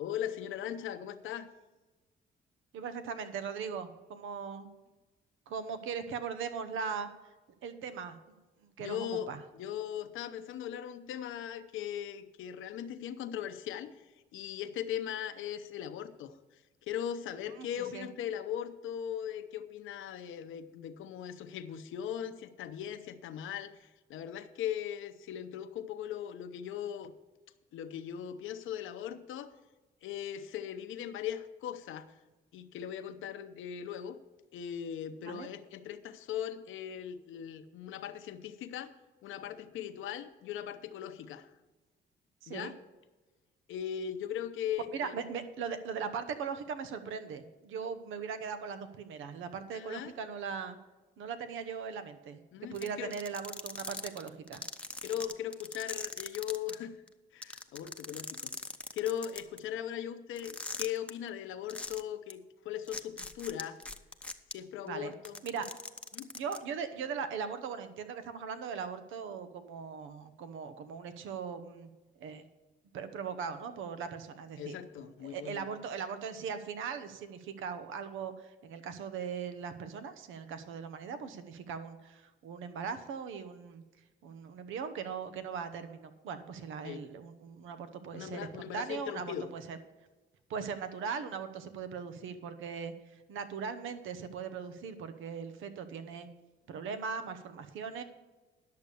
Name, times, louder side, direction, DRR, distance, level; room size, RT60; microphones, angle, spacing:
voice 1, 0.0-1.5 8.8-27.1 27.7-29.5 30.0-32.1 32.5-34.2 34.5-38.9 39.2-41.5 42.5-42.7 43.7-45.1 49.7-50.1 52.5-53.1 55.0-57.0 57.3-58.5 58.9-63.8 64.5-65.4 66.1-66.3 74.6-75.7 86.8-87.0 88.1-89.5, left 10 dB, 80° left, 8 dB, 0.8 m, -39 dB
voice 2, 2.7-4.7 5.5-7.1 7.6-8.2 8.8-9.4 17.6-18.1 35.2-35.5 42.4-42.7 44.9-50.8 51.2-54.6 64.9-65.1 65.4-65.7 66.3-71.9 72.2-72.5 72.9-83.8 84.2-89.8 90.5-92.9 93.3-96.3 96.7-98.0, right 6 dB, 85° right, 10 dB, 1.0 m, -39 dB
sound 1, 52.7-56.7 57.1-57.2 57.4-59.6 60.4-61.1 61.7-62.0 62.3-62.4 62.9-64.5 65.1-66.6, left 2 dB, 5° left, 0.8 m, -40 dB
10.5 x 6.7 x 6.8 m, 1.2 s
cardioid pair, 90°, 20 cm